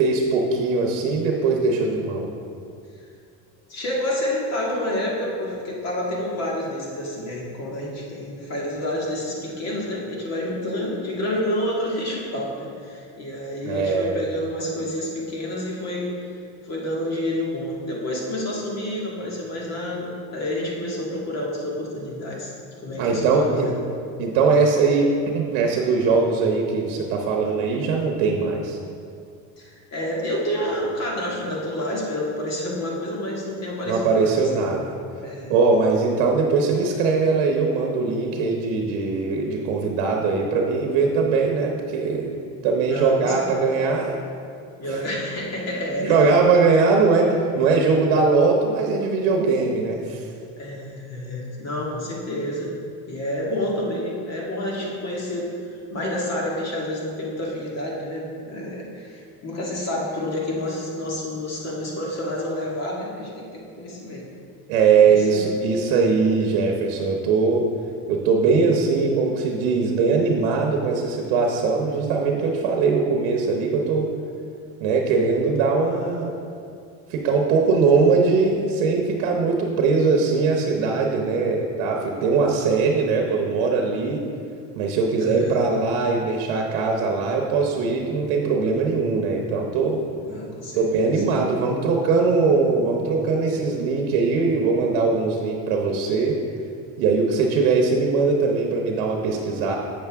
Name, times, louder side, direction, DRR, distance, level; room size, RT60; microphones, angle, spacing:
voice 1, 0.0-2.3 13.6-14.3 23.0-23.7 24.2-28.8 33.8-34.9 35.5-42.3 42.6-44.2 44.9-45.0 46.0-50.3 64.7-67.6 68.1-74.1 74.8-76.3 77.1-84.2 84.7-90.0 90.8-96.4 97.0-99.8, right 4 dB, 75° right, 1 dB, 1.0 m, -21 dB
voice 2, 3.7-16.1 16.6-22.5 22.8-23.8 29.6-34.7 35.2-35.6 42.9-43.7 44.8-46.2 50.6-52.7 53.1-55.7 55.9-64.2 65.3-65.5 85.2-85.6 90.2-91.2, left 1 dB, 40° left, -3 dB, 2.0 m, -29 dB
8.1 x 6.7 x 3.6 m, 2.4 s
supercardioid pair, 110°, 41 cm